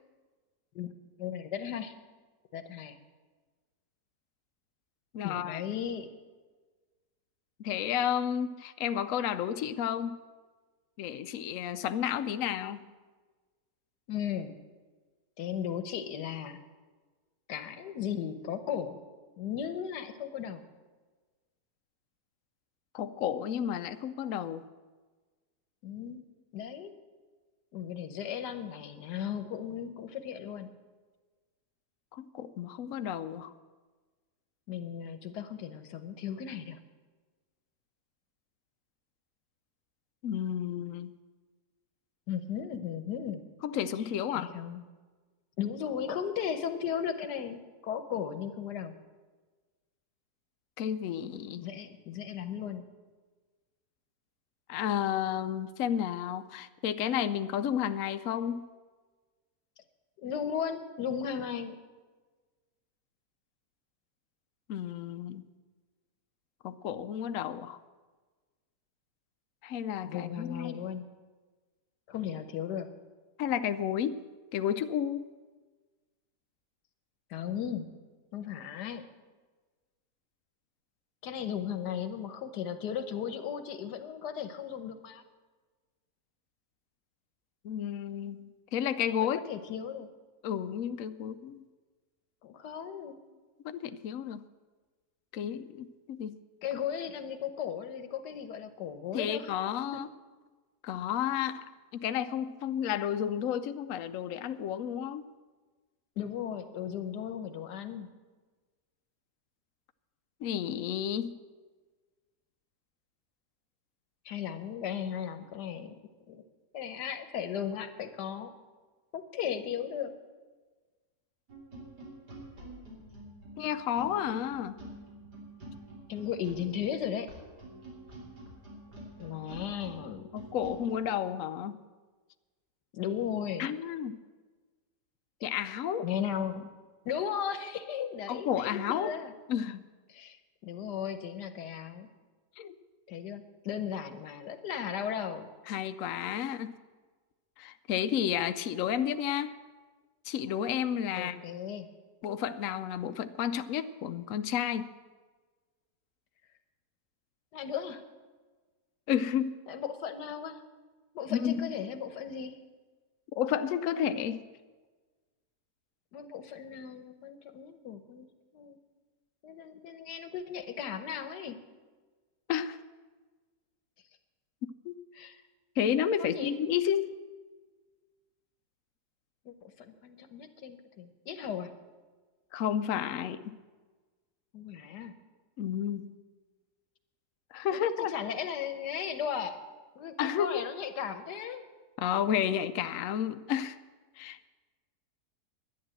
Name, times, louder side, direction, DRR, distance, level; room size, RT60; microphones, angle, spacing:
voice 1, 1.2-1.9 2.5-3.0 5.2-6.1 14.1-14.5 15.4-16.6 17.5-19.0 19.4-20.6 25.8-26.2 26.5-26.9 27.7-30.7 34.7-36.8 42.3-43.4 44.3-44.8 45.6-48.9 51.6-52.8 60.2-61.8 70.0-71.0 72.1-72.9 77.3-77.9 78.3-79.0 81.2-85.2 89.1-90.1 92.4-93.2 96.6-99.5 99.9-100.0 106.2-108.1 114.2-115.9 116.3-116.4 116.7-118.5 119.1-120.1 126.1-127.3 129.2-130.3 132.9-133.7 136.0-136.7 137.0-139.3 140.1-142.1 143.1-145.5 151.2-151.9 157.5-158.0 159.7-160.6 161.1-162.6 166.1-168.3 168.5-168.8 169.4-171.6 175.1-175.4 176.2-176.5 179.4-181.7 184.5-185.1 188.1-189.6 189.9-191.6, left 8 dB, 85° left, 10 dB, 1.5 m, -36 dB
voice 2, 5.1-5.8 7.6-10.2 11.0-12.8 22.9-24.6 32.1-33.5 40.2-41.1 43.6-44.5 50.8-51.7 54.7-58.7 64.7-65.5 66.6-67.8 69.6-70.8 73.4-74.2 74.5-75.3 87.6-89.4 90.4-91.6 93.6-94.4 95.3-96.4 99.1-100.1 100.8-105.3 110.4-111.4 123.6-124.8 130.3-131.7 133.6-134.2 135.4-136.1 138.3-139.1 139.5-139.9 142.6-142.8 145.7-146.8 147.6-149.5 150.3-151.5 152.2-154.9 159.1-159.6 161.3-161.7 163.4-164.5 172.5-172.8 174.6-174.9 175.8-177.1 182.5-183.6 185.6-186.1 187.5-188.2 190.2-190.6 192.0-193.8 194.2-194.5, left 9 dB, 70° left, 10 dB, 0.9 m, -32 dB
sound 1, 121.5-131.1, right 1 dB, 80° right, 3.9 m, -47 dB
11.0 x 10.0 x 7.6 m, 1.4 s
omnidirectional pair, 1.8 m